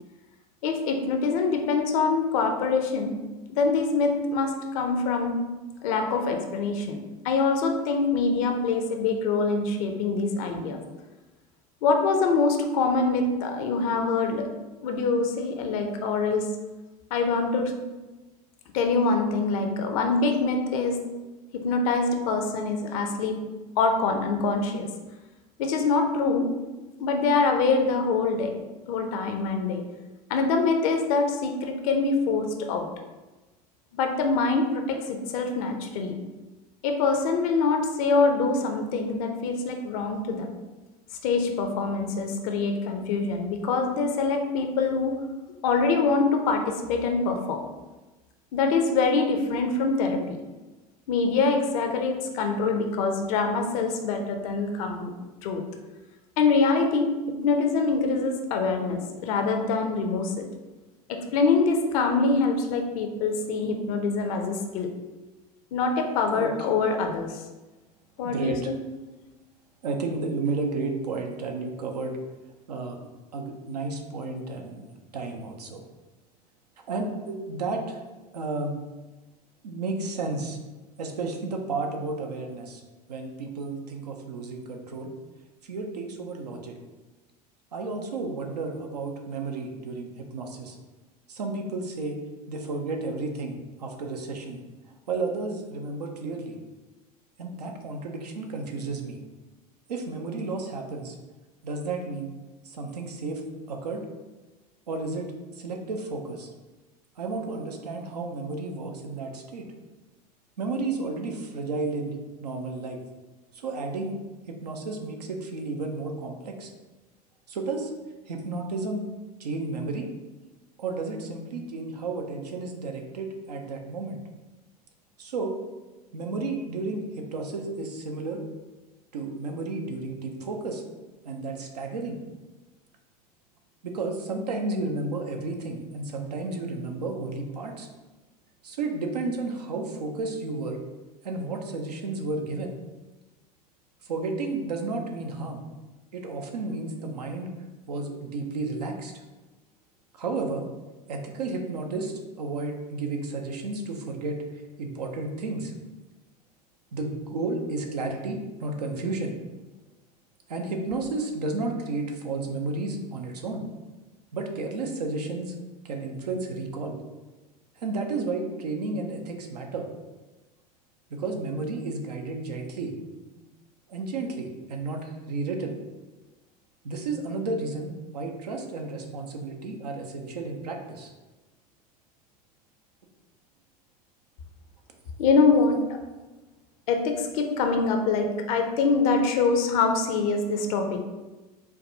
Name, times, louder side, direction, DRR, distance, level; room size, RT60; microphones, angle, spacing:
voice 1, 0.6-3.1 3.5-5.4 5.8-10.8 11.8-14.5 14.8-16.5 17.1-17.7 18.7-21.0 21.5-23.4 23.8-24.9 25.6-26.5 27.0-28.6 28.9-29.8 30.3-32.9 33.9-36.2 36.8-40.5 41.2-45.1 45.6-47.7 48.5-50.4 51.1-55.1 55.4-55.6 56.4-60.4 61.1-64.9 65.7-67.4 68.2-68.8 185.2-185.8 186.9-191.0, left 4 dB, 60° left, 4 dB, 0.6 m, -24 dB
voice 2, 68.2-68.7 69.8-72.2 72.7-73.0 73.3-74.9 75.1-75.8 76.9-78.0 78.3-78.7 79.6-80.6 81.0-82.8 83.1-85.1 85.6-86.8 87.7-90.8 91.3-92.2 92.5-94.6 95.1-96.6 97.4-99.2 99.9-101.2 101.6-102.3 102.6-103.4 103.7-104.0 104.9-106.5 107.2-109.7 110.6-112.2 112.4-113.0 113.5-114.2 114.5-116.7 117.5-117.9 118.3-119.1 119.4-120.1 120.8-124.2 125.2-125.5 126.1-128.4 129.1-130.8 131.2-132.2 133.8-137.9 138.6-140.8 141.2-142.7 144.0-145.7 146.1-147.5 147.9-149.1 150.1-150.6 151.1-155.7 156.9-159.4 160.5-163.6 164.3-165.5 165.8-167.0 167.8-169.9 171.1-172.9 173.9-175.7 176.8-181.1, right 3 dB, 80° right, 3 dB, 0.6 m, -32 dB
4.6 x 2.2 x 2.6 m, 1.1 s
figure-of-eight pair, 75°, 20 cm